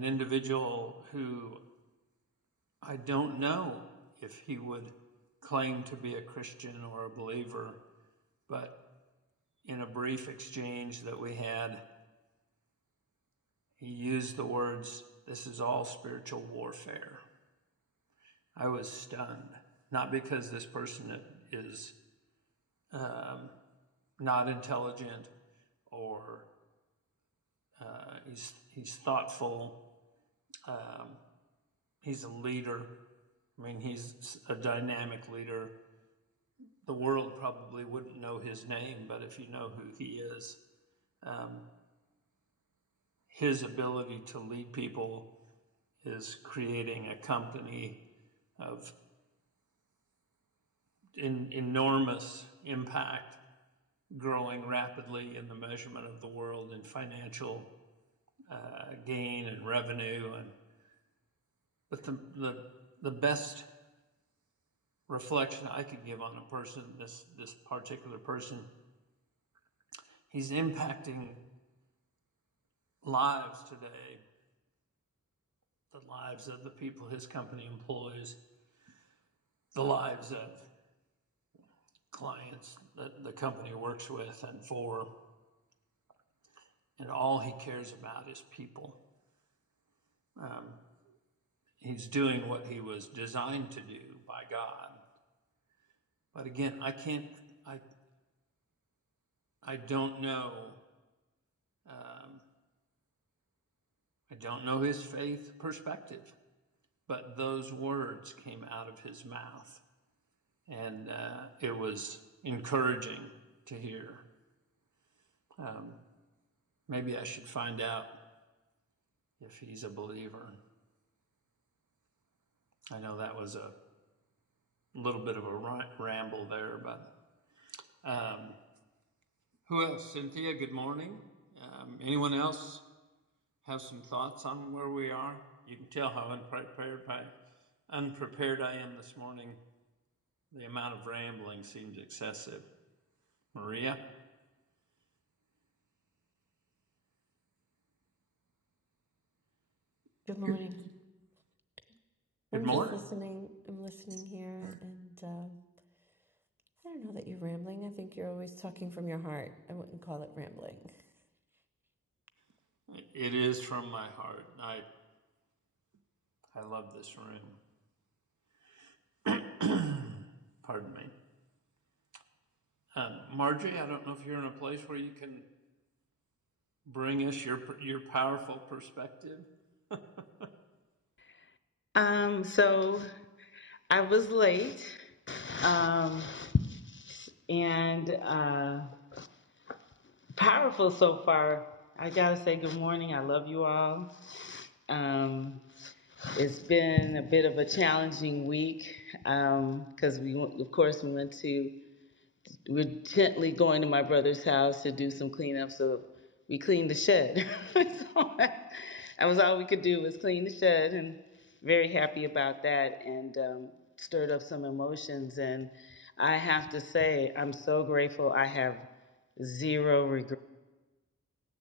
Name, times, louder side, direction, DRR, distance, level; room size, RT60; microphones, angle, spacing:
voice 1, 0.0-1.6 2.8-3.8 4.2-4.9 5.4-7.8 8.5-8.7 9.6-11.8 13.8-17.3 18.2-19.6 19.9-21.9 22.9-23.5 24.2-25.3 25.9-26.4 27.8-29.7 30.6-31.2 32.0-32.9 33.6-35.7 36.6-40.5 41.2-41.6 43.3-45.2 46.0-47.9 48.6-48.9 51.1-53.2 54.1-57.6 58.5-60.5 61.9-62.6 63.0-63.7 65.1-68.6 69.9-70.0 70.3-71.4 73.0-74.2 75.9-78.3 78.9-79.0 79.7-80.6 82.1-85.1 86.6-86.7 87.0-88.9 90.4-90.7 91.8-95.0 96.3-97.2 97.6-97.8 99.6-100.7 101.9-102.4 104.3-106.2 107.1-109.8 110.7-113.3 113.7-114.2 115.6-116.0 116.9-118.1 119.4-120.6 122.9-123.7 124.9-127.1 127.6-128.5 129.7-131.2 131.5-132.8 133.7-135.4 135.7-137.3 137.9-139.6 140.5-142.6 143.5-144.0 150.4-150.6 152.5-153.0 154.6-154.8 162.9-164.8 166.5-167.6 168.7-168.9 169.2-170.3 170.6-171.1 172.9-175.4 176.9-179.4 179.9-180.0 180.4-180.5, right 4 dB, 85° right, 8 dB, 0.9 m, -37 dB
voice 2, 150.3-150.8 152.5-155.6 156.8-161.1, equal, 5° right, 10 dB, 0.9 m, -42 dB
voice 3, 181.9-183.2 183.5-189.3 189.7-189.8 190.4-191.6 192.0-201.7 202.4-206.0 206.5-211.2 211.6-213.7 214.0-218.8 219.4-220.4, left 4 dB, 40° left, 14 dB, 0.5 m, -29 dB
17.5 x 6.9 x 8.2 m, 1.2 s
wide cardioid pair, 65°, 29 cm